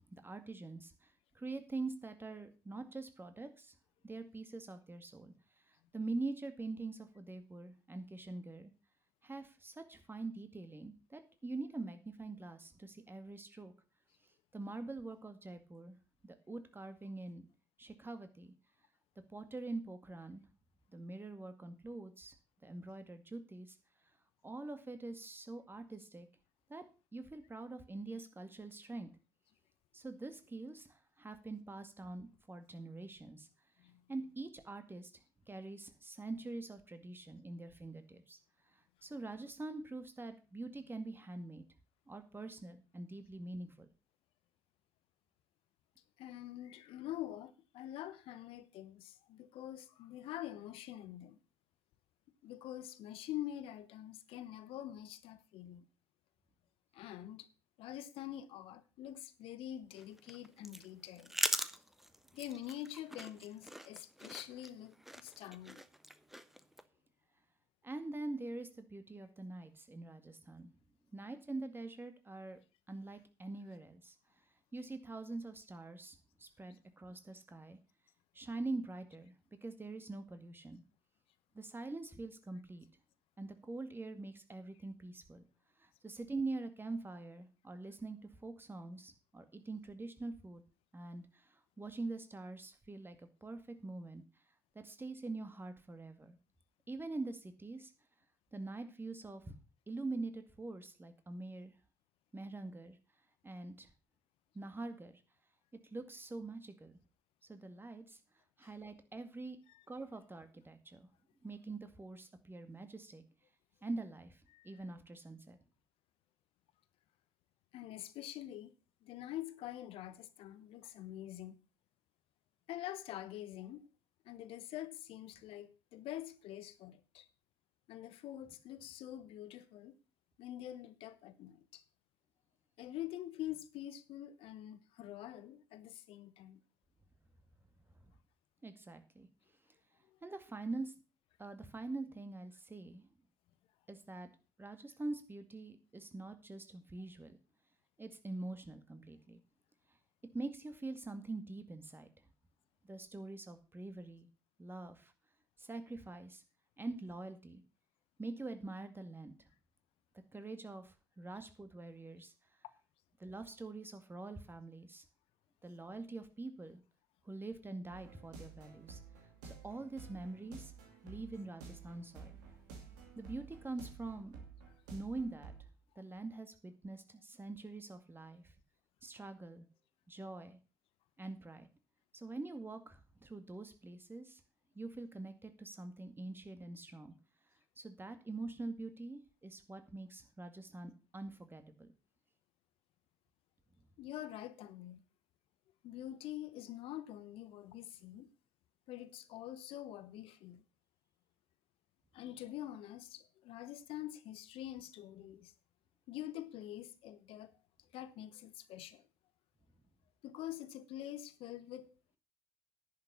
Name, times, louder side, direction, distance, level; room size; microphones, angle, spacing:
voice 1, 0.1-3.7 4.0-5.3 5.7-8.7 9.2-13.7 14.5-16.0 16.2-17.5 17.8-18.5 19.3-20.5 20.9-22.3 22.6-23.8 24.4-26.3 26.7-26.8 27.1-29.1 29.9-33.5 34.1-35.1 35.5-38.4 38.7-41.6 42.1-43.9 67.8-70.7 71.1-72.6 72.9-74.1 74.7-77.8 78.3-79.3 79.6-80.8 81.5-82.9 83.4-85.4 85.8-90.6 90.9-94.2 94.7-96.4 96.9-97.9 98.5-99.5 99.9-101.7 102.3-103.0 103.4-103.9 104.5-105.1 105.9-106.9 107.5-108.2 108.6-109.6 109.9-111.1 111.4-113.2 113.8-115.6 138.0-138.1 138.6-139.3 140.2-140.9 141.4-143.1 143.9-144.3 144.6-147.4 148.0-149.4 150.3-152.1 152.8-154.3 154.6-155.1 155.6-156.4 156.8-157.6 158.2-159.3 160.3-162.3 163.2-165.0 165.6-166.8 167.2-169.0 169.4-170.7 171.0-172.4 173.2-174.4 174.9-175.5 176.0-178.5 179.0-179.6 180.1-180.6 181.2-181.7 182.1-184.4 184.8-187.2 187.8-191.9, right 3 dB, 20° right, 2.1 m, -45 dB
voice 2, 46.2-51.4 52.4-55.9 56.9-57.5 57.8-61.3 62.3-65.8 109.7-109.8 114.5-114.7 117.7-118.7 119.0-121.6 122.7-123.9 124.2-127.3 127.9-130.0 130.4-131.8 132.8-136.6 194.0-195.0 195.8-198.3 198.9-200.6 202.1-205.5 206.1-207.5 207.9-209.0 210.2-211.9, left 13 dB, 65° left, 1.0 m, -46 dB
sound 1, 59.9-66.8, equal, 5° right, 1.1 m, -42 dB
sound 2, 167.9-175.7, right 5 dB, 75° right, 2.4 m, -53 dB
10.5 x 6.8 x 7.1 m
figure-of-eight pair, 45°, 10 cm